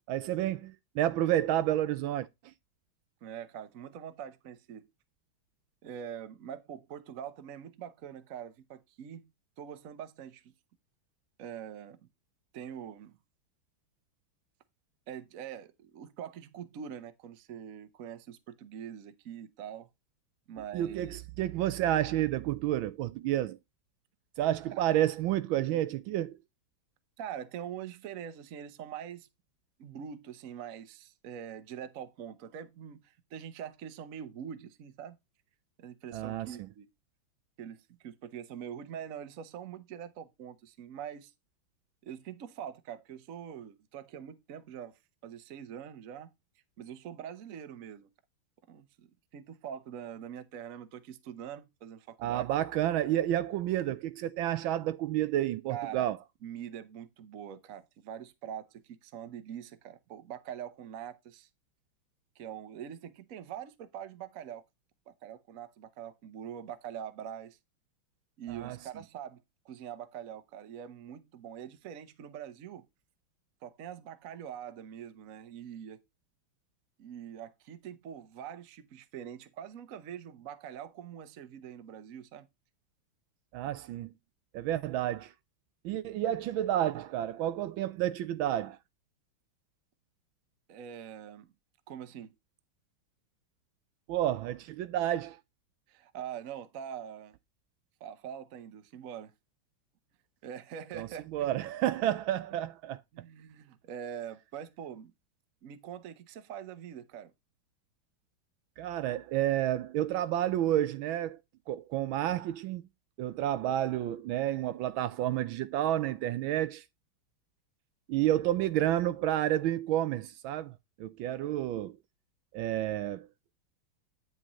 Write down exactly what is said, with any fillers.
Aí você vem, né, aproveitar Belo Horizonte. É, cara, tenho muita vontade de conhecer. É, mas, pô, Portugal também é muito bacana, cara. Vim pra aqui, tô gostando bastante. É, tenho... É, é o choque de cultura, né? Quando você conhece os portugueses aqui e tal. Mas... E o que, que, que você acha aí da cultura portuguesa? Você acha que parece muito com a gente aqui? Cara, tem algumas diferenças, assim. Eles são mais brutos, assim, mais é, direto ao ponto. Até a gente acha que eles são meio rude, assim, sabe? A impressão ah, que, que, eles, que os portugueses são meio rude, mas não, eles só são muito direto ao ponto, assim. Mas eu sinto falta, cara, porque eu sou... Tô aqui há muito tempo, já fazer seis anos já, mas eu sou brasileiro mesmo, cara. Então, sinto falta da, da minha terra, né? Eu tô aqui estudando, fazendo faculdade. Ah, bacana. E, e a comida? O que, que você tem achado da comida aí em Portugal? Cara, a comida é muito boa, cara. Tem vários pratos aqui que são uma delícia, cara. O bacalhau com natas, que é um... Eles aqui tem vários preparos de bacalhau. Bacalhau com natas, bacalhau com burô, bacalhau à Brás. E ah, os caras sabem cozinhar bacalhau, cara. E é muito bom. E é diferente que no Brasil só tem as bacalhoadas mesmo, né? E, e aqui tem, pô, vários tipos diferentes. Eu quase nunca vejo bacalhau como é servido aí no Brasil, sabe? Ah, sim. É verdade. E, e a atividade, cara? Qual que é o tempo da atividade? É... Como assim? Pô, atividade. Ah, não, tá... Fala, tá indo, simbora. É... Então, simbora. É, mas, pô, me conta aí, o que que você faz da vida, cara? Cara, é, eu trabalho hoje, né, co- com marketing, eu trabalho, né, em uma plataforma digital na internet e eu tô migrando para a área do e-commerce, sabe? Eu quero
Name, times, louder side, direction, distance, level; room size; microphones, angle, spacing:
voice 1, 0.1-2.5 20.7-23.6 24.4-26.4 36.1-36.6 52.2-56.2 68.5-68.8 83.5-84.1 84.5-85.3 85.8-88.8 94.1-95.4 100.9-103.0 108.8-111.4 111.7-112.8 113.2-116.8 118.1-122.0 122.5-123.3, right 12 dB, 80° right, 1.3 m, -30 dB
voice 2, 3.2-4.9 5.8-9.3 9.6-10.5 11.4-12.0 12.5-13.2 15.1-19.9 20.5-21.2 24.7-24.8 27.2-29.3 29.8-35.2 35.8-36.9 37.6-41.3 42.0-46.3 46.8-48.1 48.7-52.5 55.7-56.1 56.4-61.5 62.4-64.6 65.1-67.6 68.4-72.9 73.6-76.0 77.0-82.5 90.7-91.5 91.9-92.3 95.9-97.3 98.0-99.3 100.4-101.5 103.1-105.1 105.6-107.3, right 9 dB, 55° right, 1.0 m, -44 dB
9.3 x 6.3 x 3.0 m
omnidirectional pair, 2.2 m